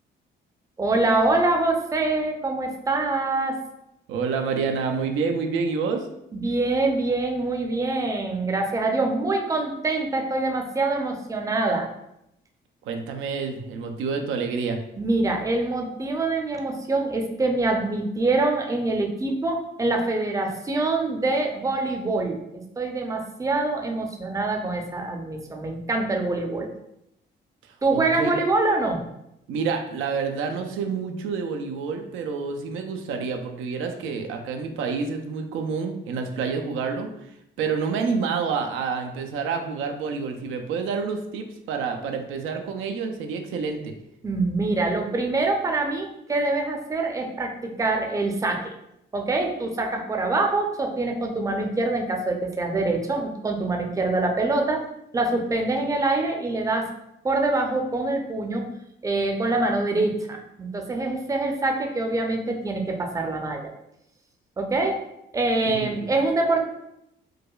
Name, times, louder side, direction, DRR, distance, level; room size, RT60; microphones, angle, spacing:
voice 1, 0.8-3.6 6.3-11.9 15.0-22.4 22.8-26.7 27.8-29.0 44.2-48.7 49.1-56.9 57.2-58.6 59.0-63.7 64.6-65.0 65.3-66.6, right 2 dB, 15° right, 3 dB, 0.5 m, -25 dB
voice 2, 4.1-6.1 12.9-14.8 27.6-28.3 29.5-37.1 37.6-43.9 65.6-66.1, right 5 dB, 85° right, 4 dB, 0.4 m, -28 dB
4.6 x 2.2 x 2.3 m, 0.81 s
cardioid pair, 90°, 20 cm